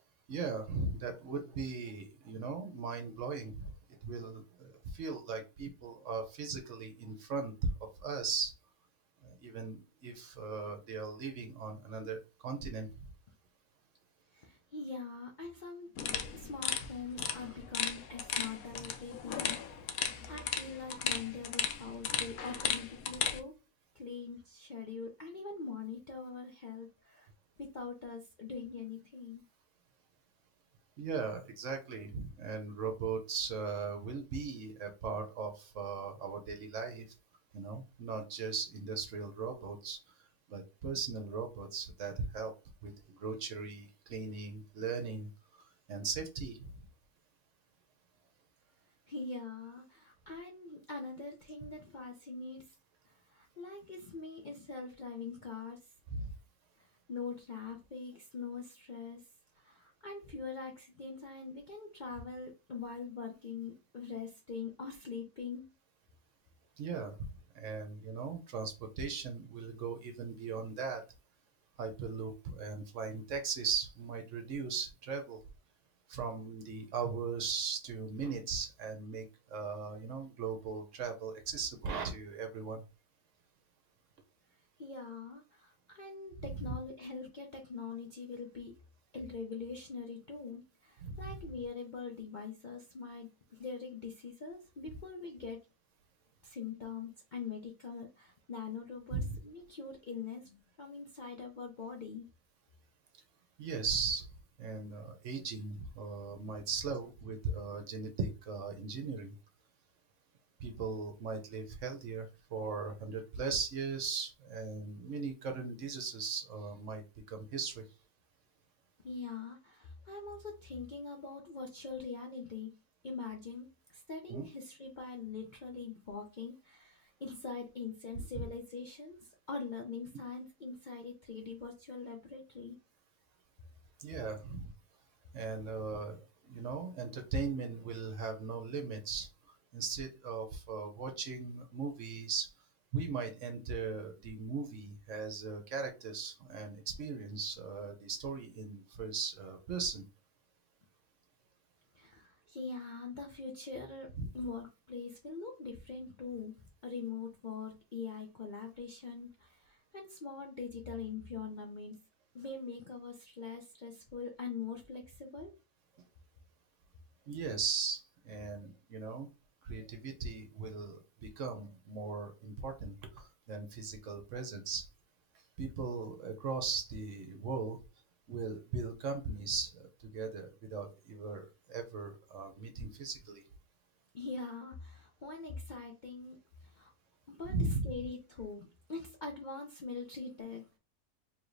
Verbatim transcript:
Yeah, that would be, you know, mind blowing. It will uh, feel like people are physically in front of us, uh, even if uh, they are living on another continent. Yeah, and some smart homes are becoming as smarter as they build. I feel like one day our house will automatically cook, clean, schedule, and even monitor our health without us doing anything. Yeah, exactly. And robots uh, will be a part of uh, our daily life, you know, not just industrial robots, but personal robots that help with grocery, cleaning, learning, and safety. Yeah, and another thing that fascinates like is me is self-driving cars. No traffic, no stress, and fewer accidents, and we can travel while working, resting, or sleeping. Yeah, and you know, transportation will go even beyond that. Hyperloop and flying taxis might reduce travel from the hours to minutes and make uh, you know global travel accessible to everyone. Yeah, and technology, healthcare technology will be revolutionary too. Like wearable devices might detect diseases before we get symptoms, and medical nanorobots may cure illness from inside our body. Yes, and uh, aging uh, might slow with uh, genetic uh, engineering. People might live healthier for one hundred plus years, and many current diseases uh, might become history. Yeah, I'm also thinking about virtual reality. Imagine studying Hmm? history by literally walking inside ancient civilizations or learning science inside a three D virtual laboratory. Yeah, and uh, you know entertainment will have no limits. Instead of uh, watching movies, we might enter the movie as uh, characters and experience uh, the story in first uh, person. Yeah, the future workplace will look different too. Remote work, A I collaboration, and smart digital environments may make us less stressful and more flexible. Yes, and you know creativity will become more important than physical presence. People across the world will build companies uh, together without ever ever uh, meeting physically. Yeah, one exciting but scary though. It's advanced military tech.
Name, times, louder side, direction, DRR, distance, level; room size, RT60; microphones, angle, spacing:
voice 1, 0.3-7.7 8.0-8.5 9.2-12.9 20.0-20.2 31.0-37.0 37.5-40.0 40.5-42.5 42.8-45.3 45.6-46.8 56.1-56.3 66.8-67.3 67.5-71.0 71.8-75.4 76.1-82.8 86.4-86.7 91.0-91.4 99.1-99.4 103.6-104.3 104.6-109.3 110.6-117.0 117.3-117.8 124.3-124.5 128.4-128.5 134.0-134.7 135.3-139.3 139.7-142.5 142.9-150.0 154.2-154.3 167.3-169.3 169.6-174.9 175.6-177.8 178.3-183.4 187.4-187.9, right 5 dB, 60° right, 6 dB, 1.0 m, -38 dB
voice 2, 14.3-15.9 16.3-19.6 19.9-23.5 23.9-27.3 27.6-29.4 49.1-52.6 53.1-55.8 56.8-59.2 59.6-65.6 84.8-88.7 89.1-95.6 96.4-102.3 119.0-122.7 123.0-129.2 129.5-132.8 151.9-156.5 156.8-162.0 162.3-165.5 184.1-186.4 186.6-186.9 187.3-187.6 187.8-190.8, left 4 dB, 55° left, 2 dB, 0.5 m, -43 dB
sound 1, 16.0-23.4, left 8 dB, 75° left, 1.0 m, -36 dB
4.8 x 3.0 x 2.6 m, 0.29 s
omnidirectional pair, 1.6 m